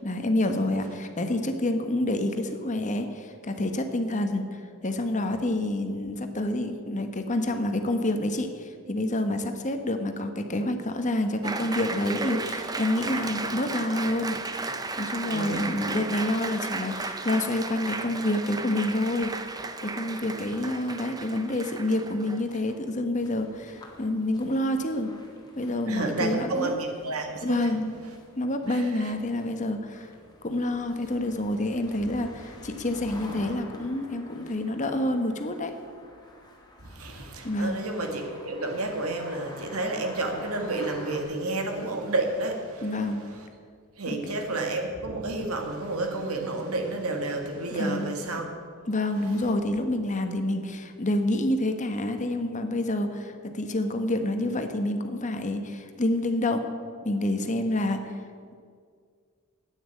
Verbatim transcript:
Đấy, em hiểu rồi ạ. Đấy thì trước tiên cũng để ý cái sức khỏe, cả thể chất tinh thần. Thế xong đó thì sắp tới thì cái quan trọng là cái công việc đấy chị. Thì bây giờ mà sắp xếp được mà có cái kế hoạch rõ ràng cho cái công việc đấy thì em nghĩ là em cũng bớt lo hơn. Nói chung là đợt này lo là chỉ lo xoay quanh cái công việc đấy của mình thôi. Cái công việc cái đấy, cái vấn đề sự nghiệp của mình như thế tự dưng bây giờ mình cũng lo chứ. Bây giờ mọi thứ nó cũng vâng, nó bấp bênh mà, thế là bây giờ cũng lo. Thế thôi được rồi, thế em thấy là chị chia sẻ như thế là cũng em cũng thấy nó đỡ hơn một chút đấy. À, nói chung là chị cảm giác của em là chị thấy là em chọn cái đơn vị làm việc thì nghe nó cũng ổn định đấy. Vâng. Thì chắc là em có một cái hy vọng là có một cái công việc nó ổn định, nó đều đều từ bây giờ ừ. về sau. Vâng, đúng rồi, thì lúc mình làm thì mình đều nghĩ như thế cả. Thế nhưng mà bây giờ thị trường công việc nó như vậy thì mình cũng phải linh linh động, mình để xem là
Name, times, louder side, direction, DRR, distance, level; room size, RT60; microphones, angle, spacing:
voice 1, 0.0-14.4 15.0-19.3 19.8-25.1 25.6-26.8 27.4-27.9 28.4-30.1 30.4-35.7 37.4-37.8 42.8-43.2 44.1-44.2 47.7-48.1 48.9-56.7 57.0-58.0, left 1 dB, 35° left, 7 dB, 1.1 m, -28 dB
Applause, 11.4-22.8, right 3 dB, 15° right, 0.7 m, -34 dB
voice 2, 15.3-15.7 25.9-27.7 28.7-29.1 36.8-43.5 44.0-48.6, right 2 dB, 85° right, 4 dB, 1.8 m, -31 dB
sound 1, 23.2-41.2, left 1 dB, 20° left, 1.9 m, -49 dB
10.0 x 9.3 x 8.4 m, 2.1 s
head